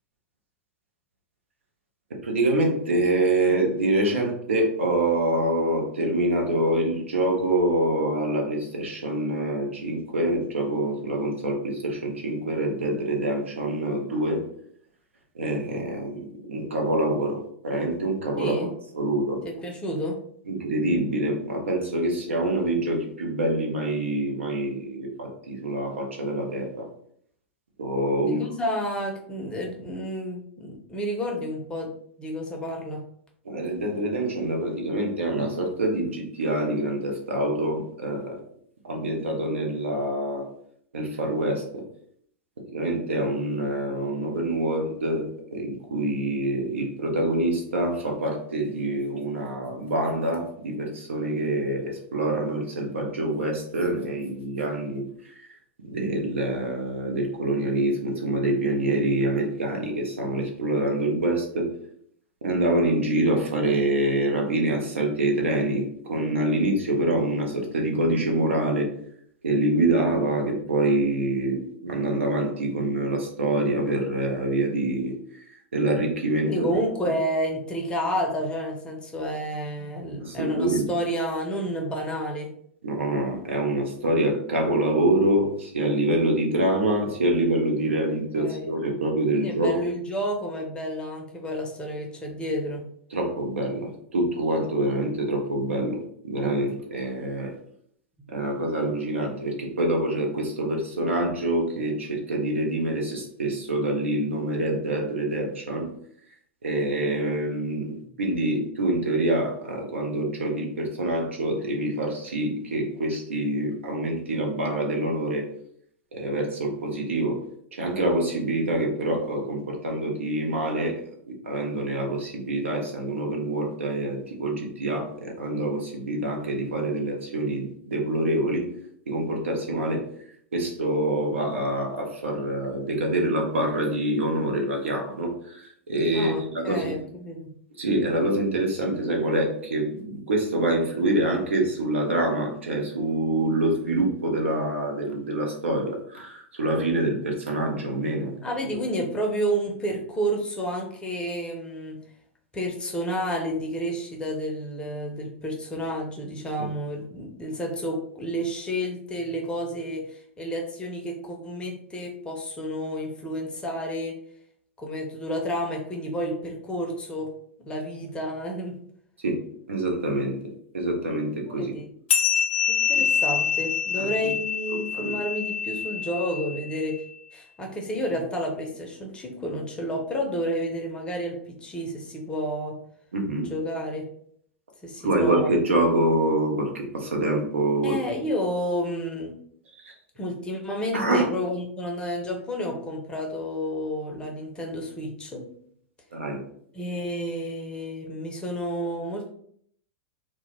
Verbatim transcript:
E praticamente di recente ho terminato il gioco alla PlayStation cinque, gioco sulla console PlayStation cinque Red Dead Redemption due, è un capolavoro, veramente un Sì? capolavoro Ti assoluto, è piaciuto? incredibile, ma penso che sia uno dei giochi più belli mai, mai fatti sulla faccia della terra. Di Ho- cosa... mm, eh, mm, mi ricordi un po' di cosa parla? Red Dead Redemption praticamente è una sorta di G T A di Grand Theft Auto eh, ambientato nella- nel Far West. Praticamente è un, eh, un open world in cui il protagonista fa parte di una banda di persone che esplorano il selvaggio West negli anni del, del colonialismo, insomma, dei pionieri americani che stavano esplorando il West e andavano in giro a fare rapine e assalti ai treni, con all'inizio però una sorta di codice morale che li guidava, che poi andando avanti con la storia per eh, via di- Quindi dell'arricchimento dei... comunque è intricata, cioè nel senso è, è una Assolutamente. storia non banale. No, no, è una storia capolavoro sia a livello di trama sia a livello di Ok. realizzazione proprio del Quindi è bello gioco. il gioco, ma è bella anche poi la storia che c'è dietro. Troppo bella, tutto quanto veramente troppo bello, veramente. È, è una cosa allucinante perché poi dopo c'è questo personaggio che cerca di redimere se stesso, da lì il nome Red Dead Redemption. E, quindi tu in teoria eh, quando giochi il personaggio devi far sì che questi aumenti la barra dell'onore eh, verso il positivo. C'è anche la possibilità che però eh, comportandoti male, avendone la possibilità, essendo un open world eh, tipo G T A, eh, avendo la possibilità anche di fare delle azioni deplorevoli, di comportarsi male, questo va a, a far eh, decadere la barra di onore, la chiamano. E Ah, la ok, cosa, ho capito. sì, e la cosa interessante, sai qual è? Che questo va a influire anche sulla trama, cioè sullo sviluppo della, del- della storia, sulla fine del personaggio o meno. Ah, vedi, quindi è proprio un percorso anche mh, personale di crescita del, del personaggio, Sì. diciamo, nel senso le scelte, le cose e le azioni che commette possono influenzare, come hai detto tu, la trama e quindi poi il percorso, la vita. Sì, esattamente, esattamente così. Vedi? Interessante. È molto Dovrei bello. informarmi di più sul gioco e vedere. Anche se io in realtà la PlayStation cinque non ce l'ho, però dovrei vedere magari al P C se si può Mhm. giocare, se si Tu hai trova. qualche gioco, qualche passatempo? Eh, io mh, ultimamente, proprio quando sono andata in Giappone, ho comprato la Nintendo Switch Dai, e mi sono molto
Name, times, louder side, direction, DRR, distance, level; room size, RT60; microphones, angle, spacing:
voice 1, 2.1-14.4 15.3-18.5 18.9-19.4 20.5-26.9 27.8-28.4 33.4-38.4 38.8-40.5 40.9-41.8 42.7-55.5 55.8-61.7 62.4-68.9 69.4-76.7 80.2-80.9 82.8-89.9 93.1-97.5 98.3-105.9 106.6-115.5 116.1-117.4 117.7-128.7 129.1-130.0 130.5-137.0 137.8-148.3 156.6-156.7 169.2-169.4 169.7-170.4 170.7-171.8 174.0-174.3 174.7-175.2 183.1-183.5 185.0-188.0 189.8-189.9 190.9-191.2 196.1-196.4, right 1 dB, 75° right, 1 dB, 0.7 m, -26 dB
voice 2, 18.4-18.7 19.4-20.2 28.2-31.9 32.2-33.0 49.6-49.7 76.4-82.5 88.3-88.7 89.3-92.8 136.1-137.5 148.4-152.0 152.5-164.2 164.8-167.3 167.6-168.8 171.5-171.9 172.7-177.0 177.3-182.8 183.5-184.1 184.8-185.5 187.8-189.4 190.2-195.4 196.7-199.3, equal, 15° left, 1 dB, 0.6 m, -30 dB
sound 1, 172.1-177.0, left 7 dB, 60° left, 0.4 m, -26 dB
2.2 x 2.0 x 3.2 m, 0.65 s
figure-of-eight pair, 95°, 7 cm